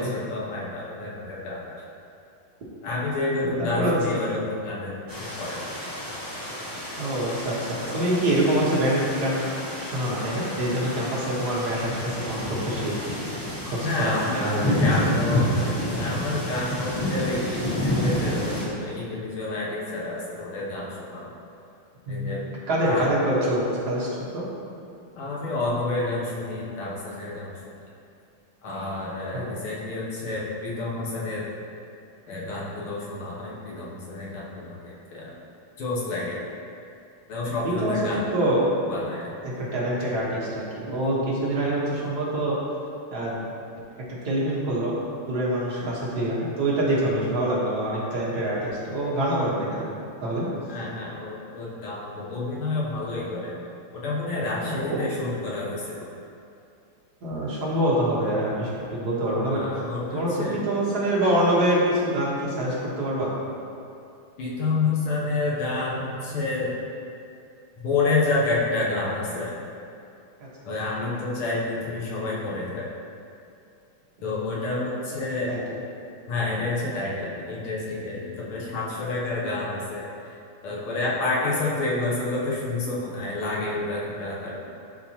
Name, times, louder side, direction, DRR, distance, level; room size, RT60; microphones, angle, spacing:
voice 1, 0.0-1.8 2.8-5.7 13.8-21.3 22.1-22.4 22.9-23.1 25.2-27.6 28.6-31.5 32.3-35.3 35.8-36.4 37.3-38.2 38.9-39.3 50.7-53.6 53.9-56.0 59.5-60.6 64.4-66.8 67.8-69.6 70.7-72.9 74.2-75.6 76.3-80.1 80.6-84.7, left 2 dB, 85° left, -5 dB, 1.9 m, -29 dB
voice 2, 3.4-4.0 7.0-7.5 7.8-9.5 9.8-13.0 13.6-14.7 22.1-22.4 22.7-24.5 29.3-29.5 37.6-38.7 39.4-42.6 43.1-43.5 44.1-44.9 45.3-49.9 50.2-50.5 54.6-55.1 57.2-59.6 60.1-63.3 70.4-70.5 75.1-75.6, right 1 dB, 50° right, -7 dB, 1.8 m, -25 dB
sound 1, 5.1-18.7, equal, 35° left, 0.3 m, -29 dB
11.0 x 4.2 x 2.9 m, 2.6 s
omnidirectional pair, 2.3 m